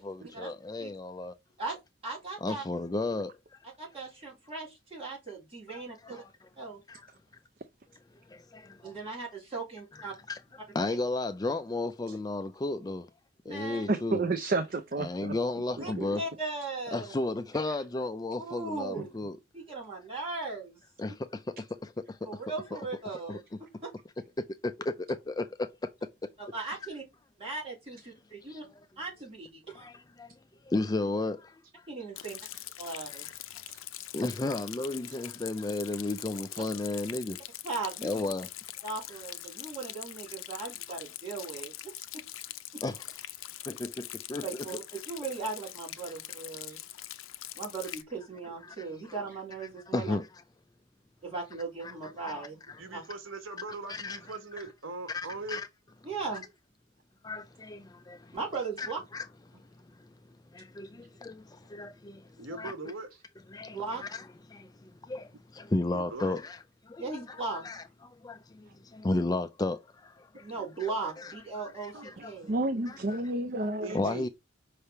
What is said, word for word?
Fuck with y'all. I ain't gonna lie. I, I got I that. I swear to God. I got that shrimp fresh too. I had to devein and fill it myself. And then I had to soak in. Uh, I ain't gonna lie. Drunk motherfucker know how to cook though. That ain't true. Shut the fuck up. I ain't gonna lie, bro. Nigga. I swear to God, drunk motherfucker know how to cook. You get on my nerves. For real, for real. I can't even mad at two two three. You don't want to be. You said what? I can't even think. I know you can't stay mad at me coming fun ass nigga. That's why. But you one of them niggas that I just gotta deal with. Like, well, if you really act like my brother for real. My brother be pissing me off too. He got on my nerves this morning. If I can go give him a ride. You be fussing at your brother like you be fussing at uh, on him? Yeah. My brother's blocked. Your brother what? Blocked. He locked up. Yeah, he's blocked. He locked up. No, blocked. B L O C K. Why he?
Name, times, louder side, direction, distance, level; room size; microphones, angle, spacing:
voice 1, 0.0-1.3 2.4-3.6 5.7-6.5 6.9-7.1 8.3-9.0 10.0-10.4 10.7-13.1 13.5-14.2 15.0-16.2 16.9-19.4 21.0-22.4 23.3-23.4 24.4-25.9 28.5-28.8 29.7-30.3 30.6-31.9 33.1-33.3 34.1-37.4 38.0-38.5 42.8-43.1 43.7-44.8 48.6-48.9 49.9-50.3 51.8-52.8 53.9-54.2 55.1-55.6 57.2-58.4 58.8-59.3 59.6-62.7 63.5-66.6 66.9-70.5 70.8-72.4 73.9-74.3, left 2 dB, 20° left, 0.4 m, -34 dB
voice 2, 2.0-2.6 3.8-6.2 6.6-6.8 8.8-10.1 13.5-13.9 15.8-17.1 18.4-19.1 19.5-20.8 22.2-23.4 23.8-23.9 26.5-27.0 27.4-28.6 29.0-29.9 31.9-32.4 32.8-33.3 37.6-38.2 38.8-41.7 44.4-46.8 47.5-50.2 51.2-52.6 52.9-53.0 56.0-56.4 58.3-59.0 63.7-64.0 67.0-67.6 70.4-72.5, right 3 dB, 30° right, 3.6 m, -38 dB
voice 3, 13.9-15.4 15.8-16.2 18.9-19.0 40.9-41.0 46.7-46.8 48.5-48.6 71.9-74.0, right 2 dB, 45° right, 0.5 m, -31 dB
Rain, 32.2-48.0, left 14 dB, 80° left, 0.5 m, -43 dB
voice 4, 52.7-55.6 62.4-63.1 65.9-66.4 73.8-74.3, right 3 dB, 85° right, 1.4 m, -40 dB
5.4 x 3.4 x 5.7 m
head